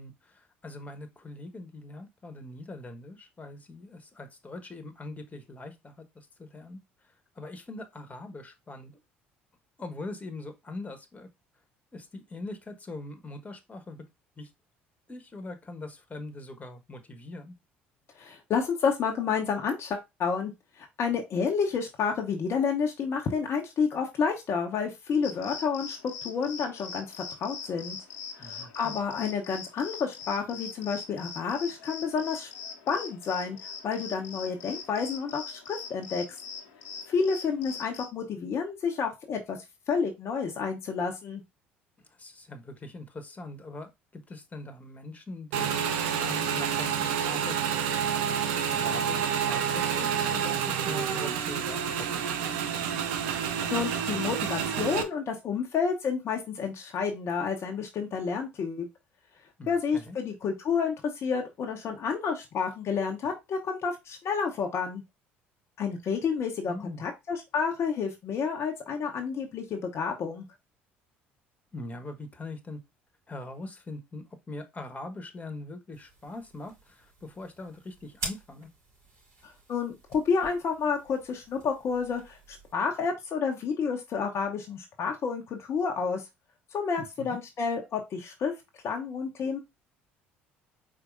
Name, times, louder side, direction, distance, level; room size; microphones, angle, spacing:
voice 1, 0.0-6.8 7.3-8.9 9.8-11.3 11.9-14.0 14.4-14.5 15.1-17.5 28.4-29.0 42.2-47.8 48.5-52.6 59.6-60.2 66.7-67.0 71.7-72.8 73.3-78.7 87.0-87.4, left 2 dB, 25° left, 1.3 m, -42 dB
voice 2, 18.2-20.5 20.8-26.0 26.2-28.0 28.4-32.5 32.9-33.6 33.8-36.4 37.1-39.6 39.9-41.4 53.4-58.9 59.7-65.0 65.8-70.5 79.7-86.3 86.7-88.5 88.8-89.6, left 6 dB, 50° left, 0.9 m, -30 dB
sound 1, 25.2-38.1, left 6 dB, 75° left, 0.9 m, -42 dB
Motorcycle / Engine, 45.5-55.0, right 8 dB, 70° right, 0.6 m, -29 dB
sound 2, 75.9-82.7, right 2 dB, 55° right, 3.5 m, -45 dB
4.7 x 4.3 x 2.6 m
hypercardioid pair, 55°, 6 cm